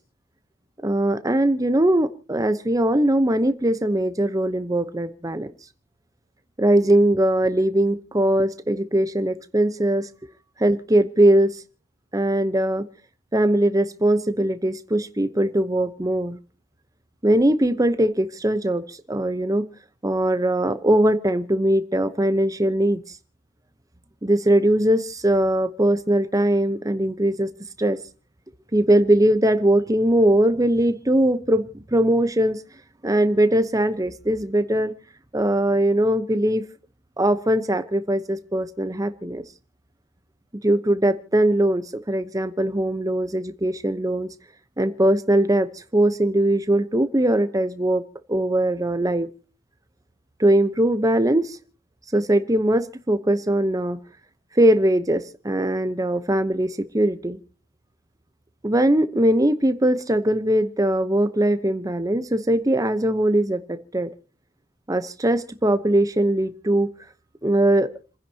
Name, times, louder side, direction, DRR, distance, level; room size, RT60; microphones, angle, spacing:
voice 1, 0.8-5.5 6.6-10.1 10.6-11.6 12.1-12.8 13.3-16.4 17.2-19.6 20.0-23.2 24.2-27.5 27.8-28.0 28.7-31.6 31.9-32.6 33.0-34.9 35.3-36.6 37.2-39.4 40.6-44.3 44.8-48.0 48.3-49.3 50.4-51.6 52.1-54.0 54.6-57.4 58.6-64.1 64.9-66.9 67.4-67.9, right 1 dB, 15° right, 11 dB, 0.8 m, -21 dB
30.0 x 10.0 x 2.8 m, 0.36 s
head